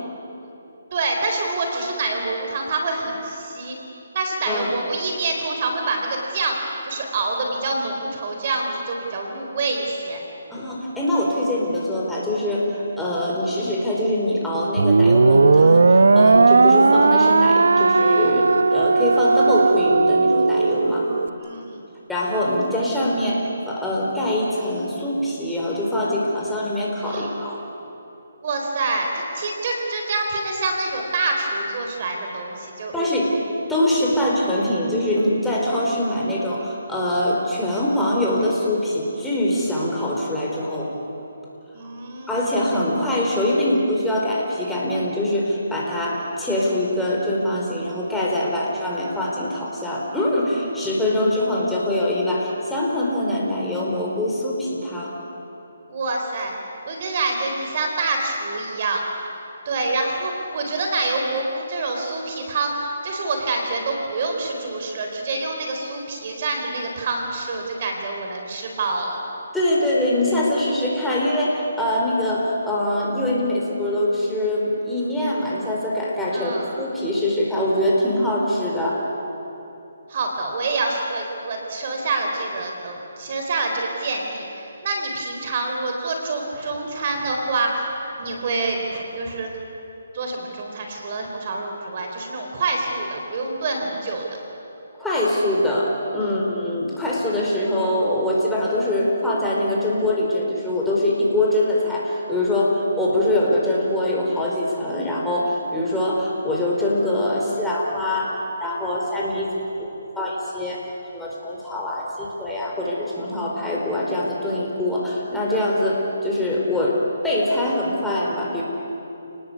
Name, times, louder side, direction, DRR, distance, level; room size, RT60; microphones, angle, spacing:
voice 1, 0.9-3.7 4.1-6.6 6.8-10.2 21.4-21.8 27.0-27.3 28.4-32.9 34.1-34.3 41.7-42.5 55.9-56.5 56.9-59.0 59.7-69.2 76.3-76.7 80.1-87.8 88.2-89.5 90.1-94.2 96.2-96.4, right 3 dB, 45° right, 2 dB, 4.0 m, -26 dB
voice 2, 10.5-21.1 22.1-27.6 32.9-33.3 33.7-40.9 42.3-55.2 69.5-79.1 95.0-109.9 110.1-110.8 111.1-118.6, left 1 dB, 5° left, -5 dB, 4.7 m, -23 dB
sound 1, 14.8-21.3, right 3 dB, 80° right, 0.8 m, -16 dB
29.5 x 19.5 x 8.4 m, 2.9 s
hypercardioid pair, 155°, 0 cm